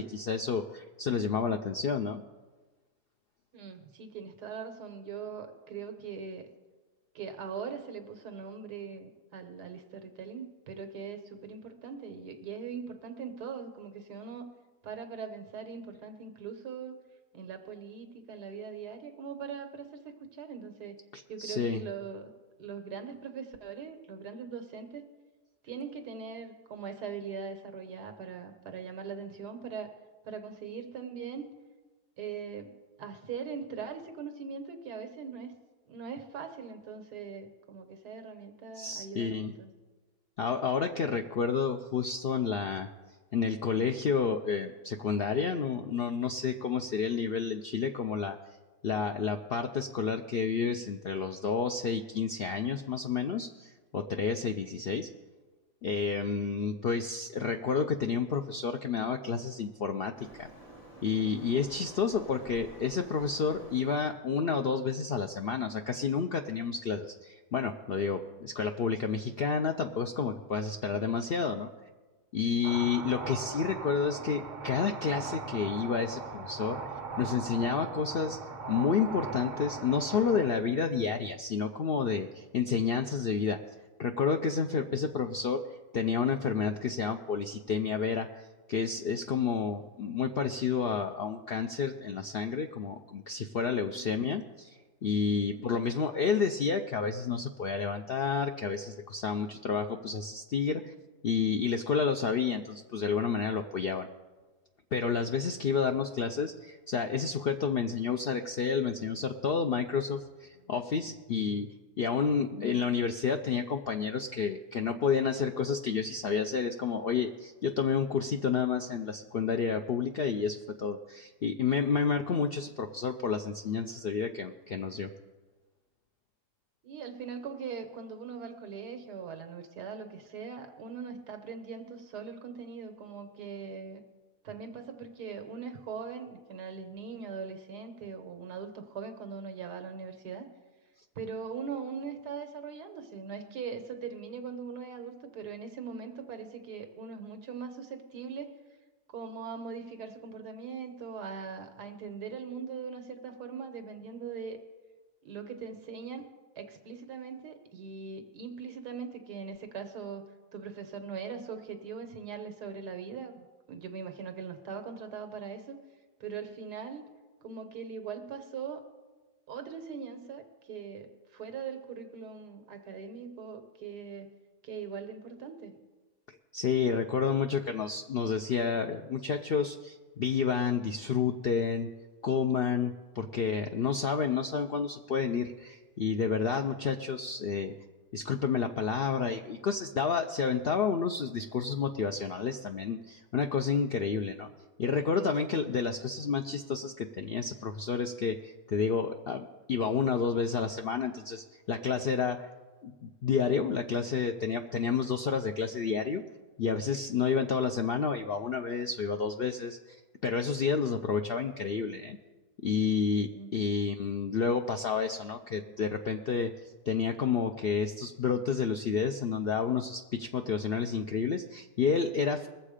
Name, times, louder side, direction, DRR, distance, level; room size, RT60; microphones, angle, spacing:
voice 1, 0.0-2.2 21.1-21.8 38.7-39.5 40.4-42.9 43.3-48.4 48.8-55.1 55.8-60.1 60.4-60.5 61.0-71.7 72.3-76.8 77.2-78.4 78.7-83.6 84.0-85.6 85.9-100.9 101.2-104.1 104.9-111.7 112.0-125.1 176.3-181.9 182.2-187.7 188.1-194.5 194.8-202.5 202.8-206.2 206.6-210.0 210.2-212.2 212.6-222.5, left 6 dB, 85° left, 5 dB, 0.5 m, -30 dB
voice 2, 3.5-6.5 7.1-14.5 14.8-16.9 17.3-21.0 21.3-22.3 22.6-25.0 25.6-29.9 30.2-31.5 32.2-32.7 33.0-35.5 35.9-39.7 93.7-94.1 95.3-95.7 126.8-134.0 134.4-140.5 141.1-148.5 149.1-154.6 155.2-156.2 156.5-160.2 160.5-165.8 166.2-167.0 167.4-168.8 169.5-174.3 174.6-175.7 213.3-213.7, right 6 dB, 85° right, 6 dB, 1.5 m, -41 dB
Waves surf, 60.2-64.1, right 2 dB, 20° left, 1.9 m, -49 dB
sound 1, 72.6-80.5, right 4 dB, 55° right, 1.5 m, -39 dB
21.0 x 7.4 x 5.0 m, 1.3 s
omnidirectional pair, 1.7 m